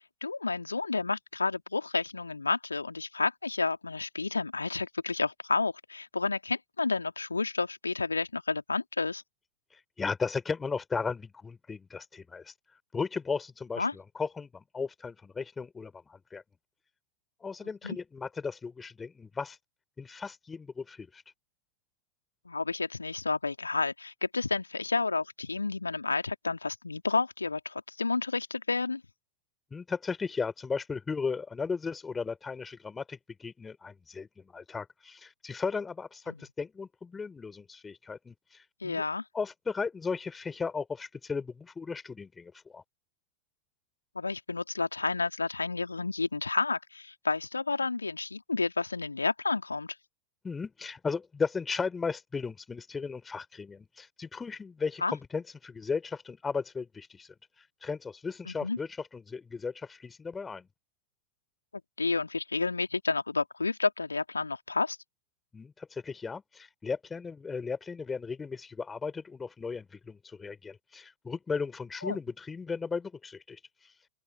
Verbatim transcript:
Du, mein Sohn, der macht gerade Bruchrechnungen in Mathe und ich frage mich ja, ob man das später im Alltag wirklich auch braucht. Woran erkennt man denn, ob Schulstoff später vielleicht noch relevant ist? Ja, das erkennt man oft daran, wie grundlegend das Thema ist. Brüche brauchst du zum Ah, Beispiel beim Kochen, beim Aufteilen von Rechnungen oder beim Handwerken. Außerdem trainiert Mathe das logische Denken, was in fast jedem Beruf hilft. glaube ich jetzt nicht so, aber egal. Gibt es denn Fächer oder auch Themen, die man im Alltag dann fast nie braucht, die aber trotzdem unterrichtet werden? Hm, tatsächlich ja, zum Beispiel höhere Analysis oder lateinische Grammatik begegnen einem selten im Alltag. Sie fördern aber abstraktes Denken und Problemlösungsfähigkeiten. Hm, Ja, Oft bereiten solche Fächer auch auf spezielle Berufe oder Studiengänge vor. aber ich benutze Latein als Lateinlehrerin jeden Tag. Weißt du aber dann, wie entschieden wird, was in den Lehrplan kommt? Mhm. Also das entscheiden meist Bildungsministerien und Fachgremien. Sie prüfen, welche Ah, Kompetenzen für Gesellschaft und Arbeitswelt wichtig sind. Trends aus Wissenschaft, mhm. Wirtschaft und Se- Gesellschaft fließen dabei ein. Verstehe und wird regelmäßig dann auch überprüft, ob der Lehrplan noch passt? Mhm, tatsächlich ja. Lehrpläne, äh, Lehrpläne werden regelmäßig überarbeitet, um auf neue Entwicklungen zu reagieren. Rückmeldungen von Schulen und Betrieben werden dabei berücksichtigt.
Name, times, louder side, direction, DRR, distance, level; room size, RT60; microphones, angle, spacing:
voice 1, 0.0-9.2 13.8-13.9 17.8-18.0 22.5-29.0 36.3-36.4 38.8-39.3 44.2-50.0 55.0-55.1 58.5-58.8 62.0-65.0 72.0-72.2, left 3 dB, 80° left, 2.0 m, -30 dB
voice 2, 9.7-12.5 12.9-16.4 17.4-19.6 20.0-21.2 29.7-39.0 39.3-42.8 50.4-57.3 57.6-60.7 65.5-73.9, left 5 dB, 15° left, 3.7 m, -36 dB
open air
figure-of-eight pair, 90°, 0 cm